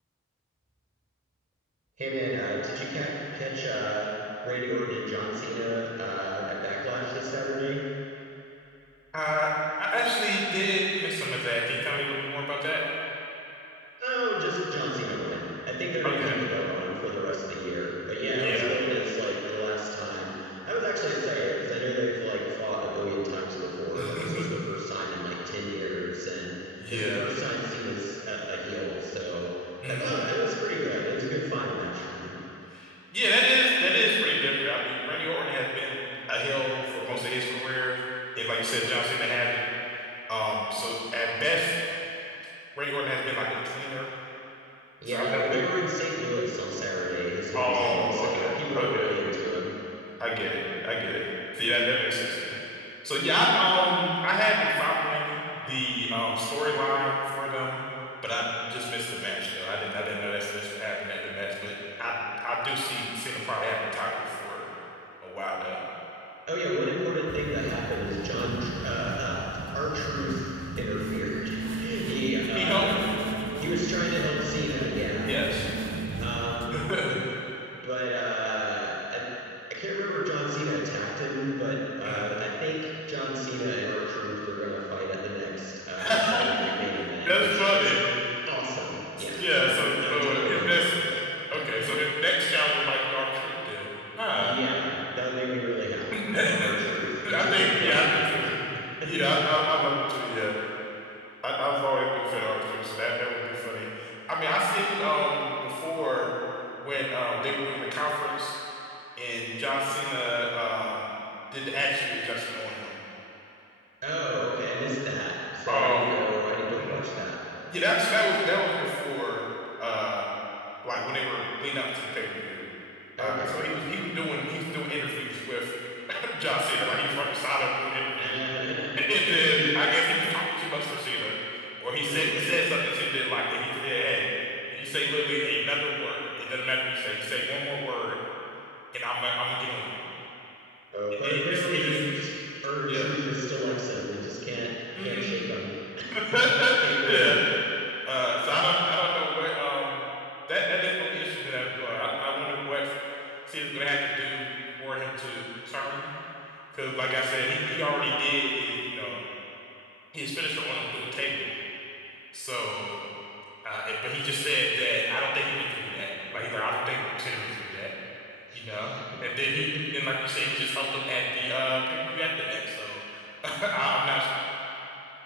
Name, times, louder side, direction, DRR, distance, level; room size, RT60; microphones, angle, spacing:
voice 1, 2.0-4.1 4.4-7.9 14.0-32.4 45.0-49.8 66.5-69.5 69.7-73.0 73.6-75.3 76.2-76.8 77.1-77.2 77.7-79.2 79.7-87.9 88.5-90.9 91.1-91.2 91.8-91.9 94.4-98.6 99.0-99.1 114.0-117.4 123.2-123.6 128.2-129.7 132.1-132.6 140.9-142.3 142.6-144.7 145.0-146.1 146.8-147.4 168.5-169.0 169.5-169.8, right 1 dB, 40° right, -2 dB, 5.7 m, -31 dB
voice 2, 9.1-9.5 9.8-12.8 16.0-16.4 18.4-18.7 23.9-24.5 26.8-27.2 29.8-30.1 32.7-38.0 38.3-39.6 39.9-41.7 42.8-44.1 45.1-45.6 47.5-49.1 50.2-51.2 51.5-52.6 53.0-57.8 58.2-64.7 65.2-65.8 72.5-72.9 75.2-75.7 76.7-77.2 82.0-82.3 86.0-86.4 87.3-88.1 89.3-90.9 91.5-93.9 94.2-94.5 96.1-96.9 97.2-98.5 99.0-100.5 101.4-106.3 106.7-108.5 109.2-111.1 111.5-113.0 115.7-116.2 116.8-117.1 117.7-119.4 119.8-120.3 120.8-122.7 123.2-125.7 126.1-128.3 129.0-134.3 134.7-138.2 138.9-140.0 141.2-141.9 142.9-143.1 144.9-145.4 146.1-147.4 148.1-150.1 150.5-152.8 153.5-154.5 154.8-156.1 156.7-159.2 160.1-161.5 162.3-162.9 163.6-167.9 168.5-169.0 169.2-169.7 169.9-174.3, equal, 5° left, -5 dB, 6.6 m, -28 dB
sound 1, 67.3-76.9, right 3 dB, 65° right, 0.6 m, -35 dB
25.0 x 15.5 x 9.4 m, 2.9 s
head